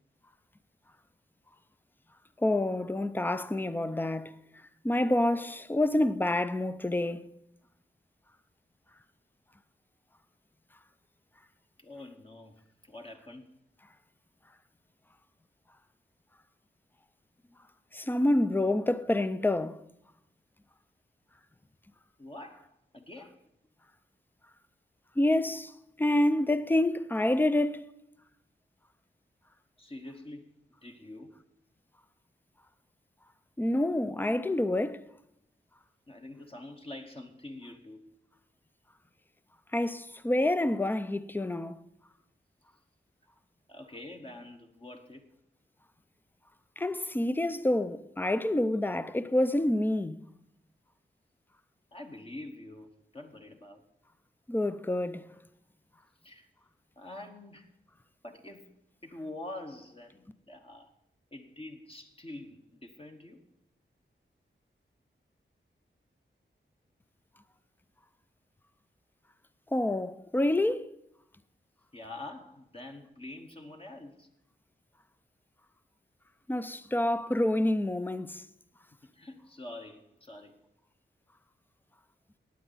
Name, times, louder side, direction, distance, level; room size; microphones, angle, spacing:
voice 1, 2.4-4.4 4.8-7.3 17.9-19.8 25.2-25.7 26.0-27.9 33.6-35.1 39.7-41.8 46.8-50.2 54.5-55.3 69.7-70.9 76.5-78.4, left 1 dB, 10° left, 0.5 m, -28 dB
voice 2, 11.8-13.5 18.5-18.7 22.2-23.4 29.8-30.6 30.8-31.4 36.1-38.0 43.7-45.3 51.9-53.8 56.2-56.5 57.0-57.7 58.2-58.7 59.0-60.9 61.3-63.4 71.9-74.3 78.9-80.5, left 2 dB, 30° left, 1.1 m, -46 dB
18.0 x 9.1 x 4.0 m
wide cardioid pair, 95°, 20 cm